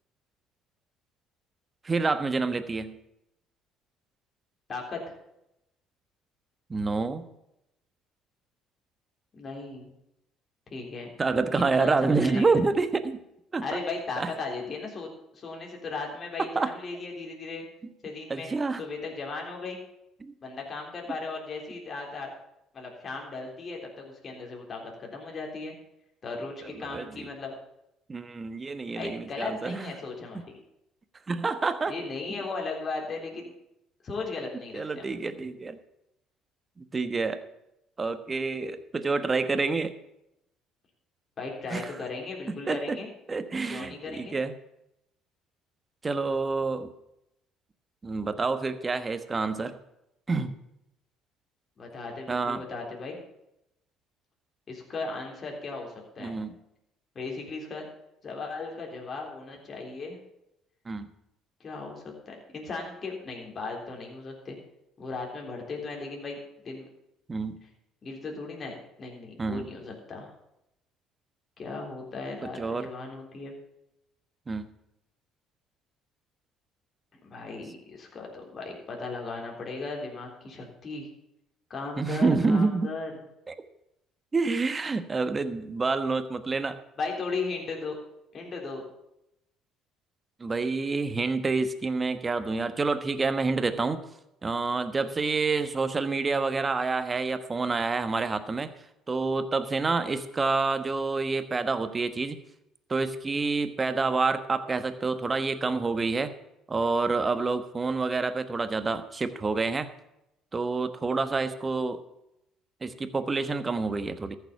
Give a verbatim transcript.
फिर रात में जन्म लेती है। ताकत। नो। नहीं। ठीक है। ताकत कहाँ यार, रात में जन्म लेती है। अरे भाई ताकत आ जाती है ना, सो सोने से तो रात में भाई जन्म ले लिया धीरे धीरे से, दिन में अच्छा। सुबह तक जवान हो गई, बंदा काम कर पा रहा है, और जैसी रात आ- मतलब शाम ढलती है तब तक उसके अंदर से वो ताकत खत्म हो जाती है, तो रोज के चलो काम की अच्छी। मतलब। हम्म ये नहीं है भाई लेकिन इसका गलत आंसर। नहीं है सोच हमारी, ये नहीं है वो अलग बात है, लेकिन सोच गलत नहीं चलो रखते हम। ठीक है ठीक है। ठीक है। ओके। कुछ और ट्राई करेंगे। भाई ट्राई तो करेंगे, बिल्कुल करेंगे, क्यों नहीं ठीक करेंगे। है। चलो बताओ फिर क्या है इसका आंसर। बता दे, बिल्कुल बता हाँ। दे भाई। इसका आंसर क्या हो सकता है, हम्म। बेसिकली इसका सवाल का जवाब होना चाहिए, हम्म। क्या हो सकता है इंसान के, नहीं बाल तो नहीं हो सकते, वो रात में बढ़ते तो हैं लेकिन भाई दिन हम्म। गिरते थोड़ी ना है। नहीं नहीं वो हम्म। नहीं हो सकता। क्या होता है कुछ रात में और। जवान होती है। हम्म। भाई इसका तो भाई पता लगाना पड़ेगा, दिमाग की शक्ति काम कर काम कर। अपने बाल नोच मत लेना। भाई थोड़ी हिंट दो, हिंट दो। भाई हिंट इसकी मैं क्या दूं यार, चलो ठीक है मैं हिंट देता हूँ। अ, जब से ये सोशल मीडिया वगैरह आया है या फोन आया है हमारे हाथ में, तो तब से ना इसका जो ये पैदा होती है चीज़, तो इसकी पैदावार आप कह सकते हो थोड़ा ये कम हो गई है। और अब लोग फोन वगैरह पे थोड़ा ज़्यादा शिफ्ट हो गए हैं, तो थोड़ा सा इसको, इसकी पॉपुलेशन कम हो गई है थोड़ी।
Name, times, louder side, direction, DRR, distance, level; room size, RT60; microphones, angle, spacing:
voice 1, 1.8-3.0 6.7-7.3 11.2-13.2 13.5-13.7 14.2-14.3 16.4-16.7 18.3-18.8 20.2-20.3 26.8-27.3 28.1-29.9 31.3-31.9 32.3-32.4 34.7-35.8 36.8-37.4 38.0-39.9 41.7-41.9 42.5-43.0 43.3-44.5 46.0-46.9 48.0-49.8 50.3-50.5 52.3-52.6 56.2-56.5 60.8-61.1 67.3-67.6 69.4-69.7 72.6-72.9 74.5-74.7 82.0-82.9 83.5-83.6 84.3-86.8 90.4-94.0 94.4-98.7 99.1-102.4 102.9-106.3 106.7-109.9 110.5-112.0 112.8-114.4, right 4 dB, 30° right, 10 dB, 1.3 m, -28 dB
voice 2, 4.7-5.1 9.3-9.9 10.7-11.1 11.5-12.5 13.6-15.1 15.3-17.6 18.0-19.8 20.4-22.3 22.7-25.7 26.2-27.5 29.0-30.6 31.9-33.5 34.0-35.1 41.4-43.1 43.7-44.4 51.8-53.2 54.7-56.4 57.2-57.9 58.2-60.2 61.6-64.6 65.0-66.4 66.6-66.9 68.0-70.3 71.6-73.5 77.1-81.1 81.7-83.1 87.0-88.0 88.3-88.8, left 3 dB, 40° left, 0 dB, 3.5 m, -37 dB
14.0 x 7.0 x 6.8 m, 0.83 s
hypercardioid pair, 65°, 0 cm